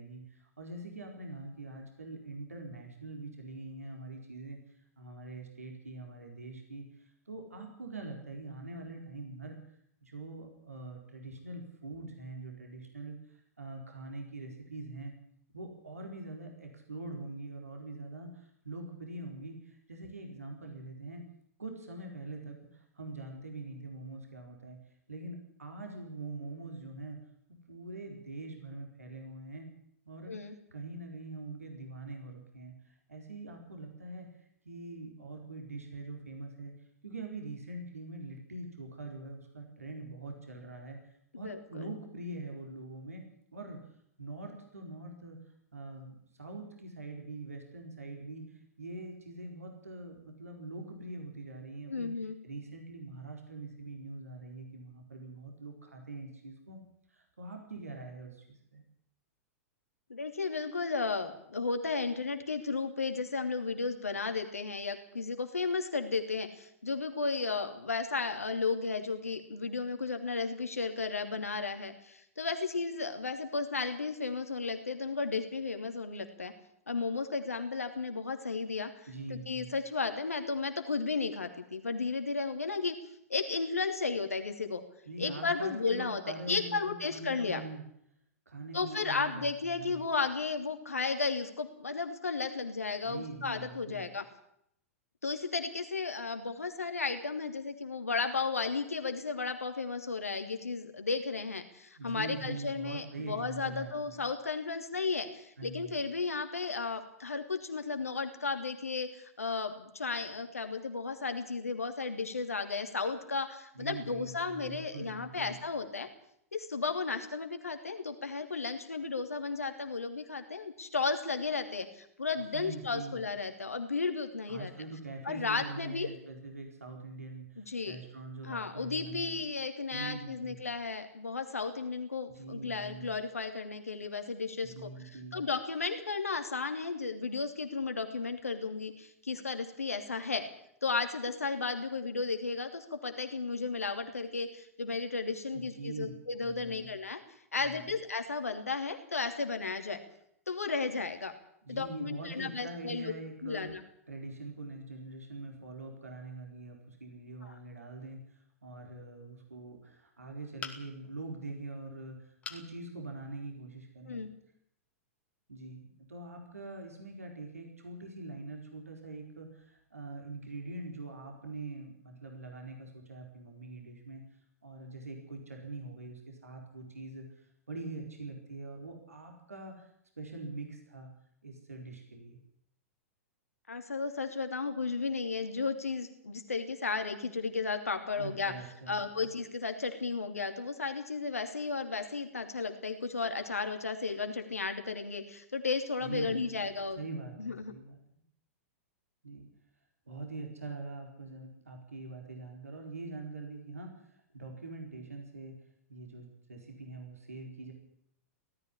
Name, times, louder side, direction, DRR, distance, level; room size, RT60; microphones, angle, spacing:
voice 1, 0.0-4.6 5.0-9.6 10.0-15.1 15.5-21.2 21.6-24.8 25.1-27.2 27.7-29.7 30.0-34.3 34.6-36.7 37.0-43.2 43.5-43.8 44.2-45.4 45.7-52.1 52.4-56.8 57.1-58.8 79.1-79.7 85.0-87.8 88.5-90.0 93.0-94.1 102.0-104.2 105.6-106.0 113.7-115.6 122.5-123.2 124.5-129.4 129.9-130.6 132.3-133.1 134.6-135.4 145.5-146.1 146.4-146.9 147.6-147.9 151.6-153.7 154.1-164.1 165.5-174.2 174.6-179.9 180.2-181.1 181.4-182.4 188.2-189.3 196.0-198.0 199.2-199.5 200.1-205.5 205.9-207.7, right 2 dB, 75° right, 2 dB, 4.5 m, -43 dB
voice 2, 51.9-52.4 60.1-76.5 76.9-82.9 83.3-84.8 85.2-86.2 86.5-87.6 88.7-94.2 95.2-116.1 116.5-124.7 125.2-126.1 127.6-128.0 128.4-134.9 135.3-140.5 140.8-147.2 147.5-150.0 150.5-151.3 151.7-153.1 153.4-153.8 157.4-157.5 164.1-164.3 183.7-188.5 188.9-197.0 197.4-197.7, left 4 dB, 75° left, 6 dB, 3.0 m, -34 dB
sound 1, 160.6-161.2 162.4-162.7 163.3-163.4 163.7-163.8, left 5 dB, 15° left, 2.5 m, -42 dB
18.0 x 14.0 x 10.0 m, 0.70 s
figure-of-eight pair, 100°, 8 cm